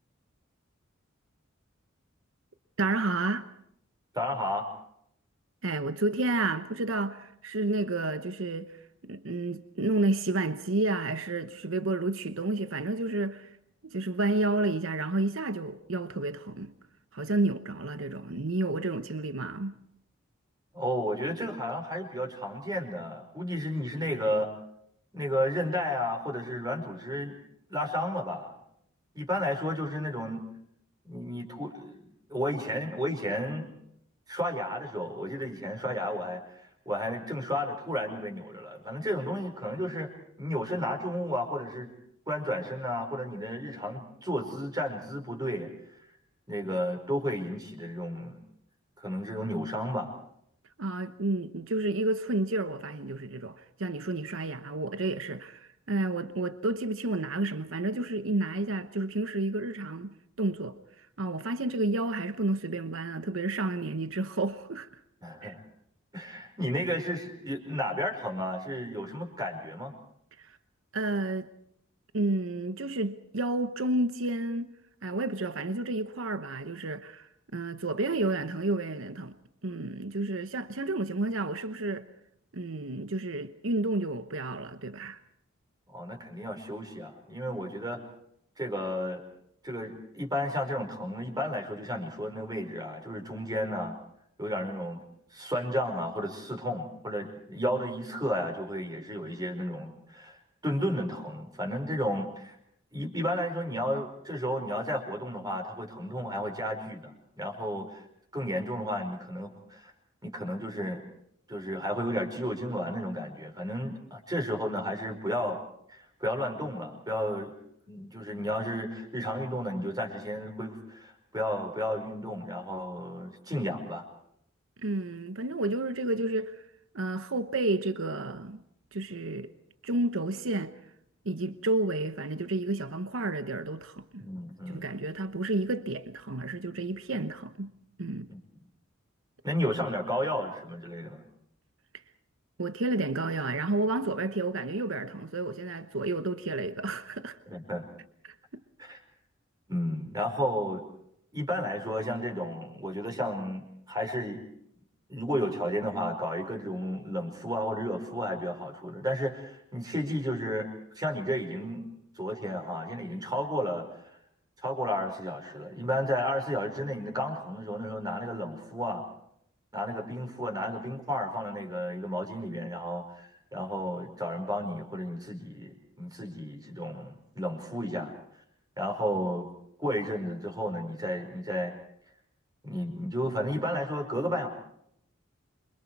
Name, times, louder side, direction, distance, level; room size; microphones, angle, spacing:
voice 1, 2.8-3.5 5.6-13.5 13.8-16.7 17.1-19.7 50.8-64.9 65.4-65.5 70.4-70.6 70.9-71.5 72.1-74.7 75.0-79.3 79.6-82.1 82.5-85.2 124.8-126.7 126.9-128.6 128.9-129.5 129.8-130.7 131.2-134.2 134.7-137.7 138.0-138.3 142.6-147.4 148.2-148.3, right 2 dB, 85° right, 1.0 m, -31 dB
voice 2, 4.1-4.7 20.7-24.5 25.1-27.3 27.7-28.5 29.1-30.4 31.0-32.0 32.3-33.7 34.3-40.1 40.4-41.9 42.3-45.7 46.5-48.4 49.0-50.1 65.2-65.6 66.1-69.9 85.9-88.0 88.6-89.2 89.6-93.9 94.4-95.0 95.3-102.6 102.9-108.0 108.3-109.9 110.2-111.0 111.5-115.6 115.9-117.5 117.9-124.0 134.2-134.8 138.3-138.4 139.4-141.2 147.5-147.8 148.8-149.0 149.7-150.8 151.3-154.4 155.1-160.7 160.9-161.9 162.1-164.2 164.6-169.0 169.7-178.1 178.8-179.5 179.8-181.7 182.6-184.5, equal, 20° right, 4.9 m, -32 dB
28.0 x 25.5 x 4.7 m
head